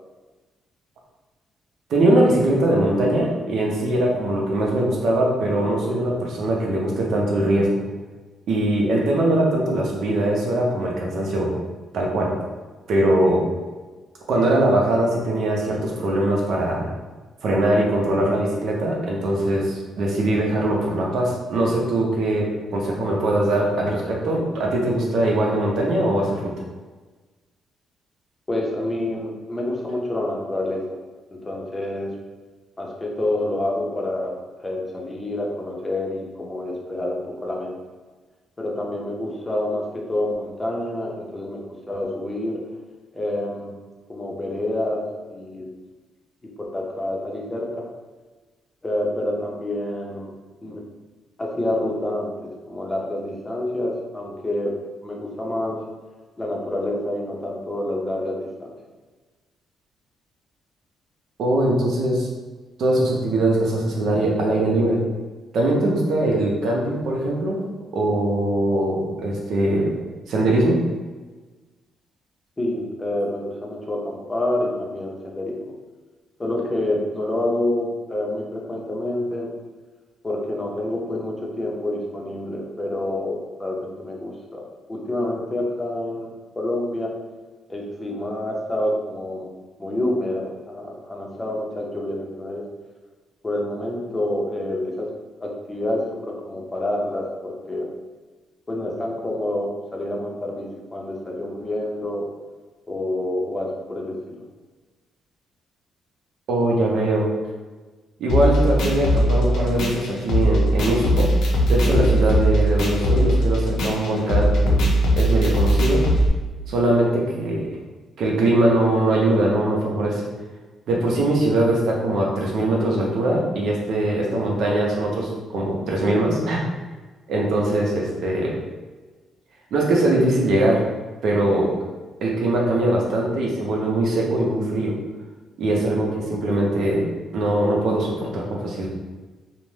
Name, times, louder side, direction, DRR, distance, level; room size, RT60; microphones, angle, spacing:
voice 1, 1.9-7.8 8.5-11.6 11.9-12.4 12.9-13.5 14.3-16.9 17.4-26.5 61.4-62.3 62.8-65.1 65.5-67.6 67.9-70.0 70.3-70.8 106.5-107.3 108.2-111.3 111.7-114.9 115.1-116.0 116.7-117.7 118.2-120.3 120.9-126.6 127.3-128.5 129.7-130.8 131.2-131.8 132.2-135.0 135.6-138.9, right 1 dB, 70° right, -2 dB, 0.6 m, -21 dB
voice 2, 28.5-30.8 31.3-32.1 32.8-37.8 38.6-42.6 43.1-43.7 44.1-45.7 46.4-47.9 48.8-50.3 50.6-50.8 51.4-55.8 56.4-58.7 72.6-75.7 76.4-79.5 80.2-86.3 86.6-87.1 87.7-89.5 89.8-92.6 93.4-95.1 95.4-97.9 98.7-102.3 102.9-104.4, left 1 dB, 20° left, -1 dB, 0.6 m, -28 dB
sound 1, 108.3-116.3, equal, 75° left, 0.5 m, -20 dB
2.5 x 2.1 x 3.1 m, 1.3 s
cardioid pair, 90°, 0 cm